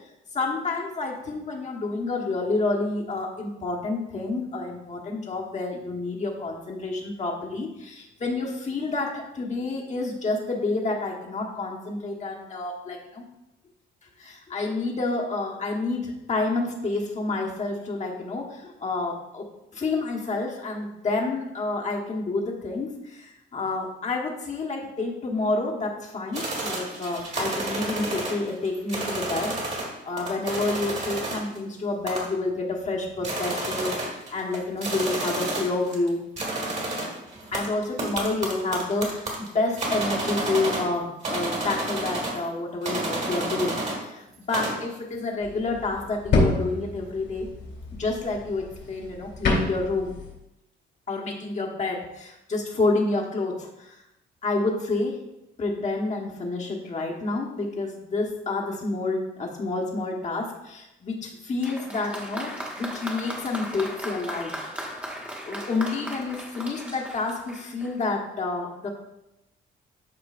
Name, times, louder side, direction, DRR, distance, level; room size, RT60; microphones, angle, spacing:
voice 1, 0.3-13.2 14.2-29.5 30.0-36.2 37.5-47.5 48.0-50.2 51.1-54.0 54.4-55.2 55.6-64.6 65.4-68.9, left 3 dB, 35° left, 0 dB, 1.3 m, -29 dB
sound 1, 26.3-29.9 30.2-31.6 32.1-32.5 32.8-32.9 33.2-36.1 36.4-40.9 41.2-42.5 42.8-44.0 44.3-44.8, right 2 dB, 35° right, 1.7 m, -30 dB
sound 2, 45.4-50.3, left 2 dB, 70° left, 2.3 m, -28 dB
Applause, 61.6-68.1, equal, 5° right, 1.1 m, -37 dB
12.0 x 4.3 x 2.5 m, 0.90 s
cardioid pair, 130°, 20 cm